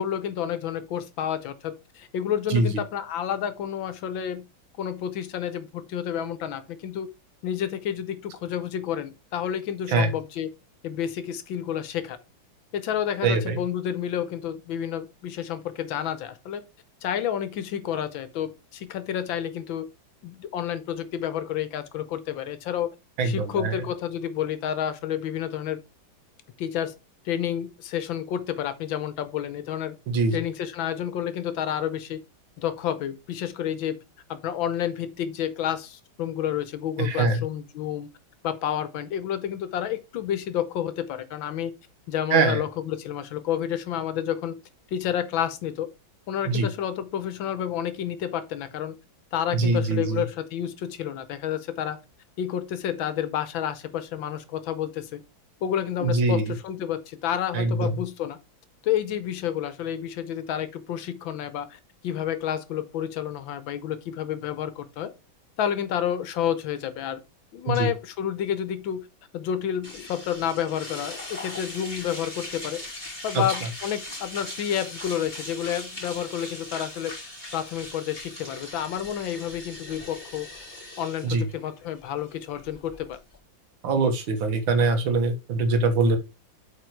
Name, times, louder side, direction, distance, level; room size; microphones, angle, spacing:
voice 1, 0.0-4.4 4.8-7.1 7.4-10.5 10.8-12.2 12.7-16.6 17.0-19.9 20.2-22.9 23.2-25.8 26.6-26.9 27.2-30.0 30.3-32.2 32.6-34.0 34.3-38.1 38.4-41.7 42.1-44.6 44.9-45.9 46.3-48.9 49.3-52.0 52.4-55.2 55.6-58.4 58.8-65.1 65.6-67.2 67.5-69.1 69.3-72.8 73.2-77.1 77.5-80.5 81.0-83.2, left 10 dB, 80° left, 1.6 m, -30 dB
voice 2, 13.2-13.6 23.2-23.7 30.1-30.4 37.0-37.4 42.3-42.6 46.5-46.7 49.5-50.2 56.0-56.4 57.5-57.9 67.7-67.9 81.2-81.4 83.8-86.2, right 3 dB, 75° right, 1.9 m, -23 dB
sound 1, 69.8-83.4, left 1 dB, 10° left, 3.7 m, -39 dB
8.0 x 4.0 x 4.6 m
omnidirectional pair, 2.1 m